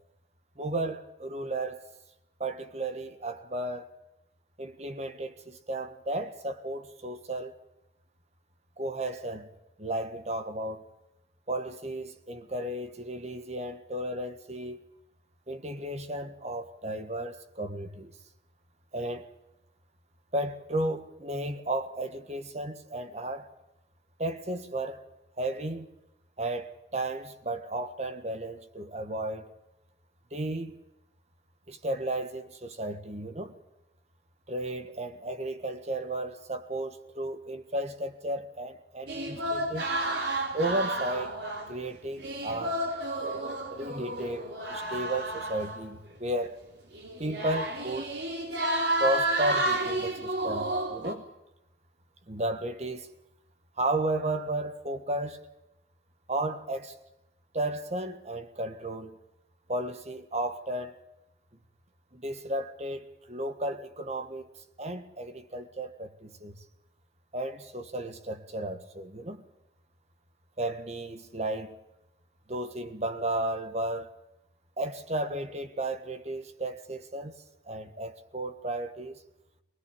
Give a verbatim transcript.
Mughal rulers, particularly Akbar, implemented system that support social cohesion, like we talk about policies encourage religion, tolerance, integration of diverse communities, and patronage of educations and art. Taxes were heavy at times but often balanced to avoid destabilizing society, you know. Trade and agriculture were supposed through infrastructure and administrative oversight, creating a relative stable society where people could prosper within the system. You know, the British, however, were focused on extortion and control. Policy often disrupted local economics and agriculture practices and social structure also, you know. Families like those in Bengal were extravated by British taxations and export priorities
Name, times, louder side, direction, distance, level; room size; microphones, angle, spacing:
voice 1, 0.6-1.8 2.4-3.9 4.6-7.6 8.8-9.5 9.8-10.8 11.5-14.8 15.5-18.1 18.9-19.3 20.3-23.5 24.2-25.0 25.4-25.9 26.4-29.5 30.3-30.8 31.7-33.6 34.5-39.9 40.5-41.4 41.7-42.8 43.7-46.6 47.2-48.1 49.0-51.3 52.3-53.1 53.8-55.4 56.3-57.0 57.5-59.2 59.7-61.0 62.1-64.5 64.8-66.6 67.3-69.4 70.6-71.8 72.5-74.1 74.8-77.3 77.7-79.2, right 1 dB, 35° right, 1.6 m, -34 dB
sound 1, 39.1-41.8 42.2-46.2 46.9-51.1, right 1 dB, 60° right, 3.7 m, -31 dB
21.5 x 20.5 x 8.6 m
head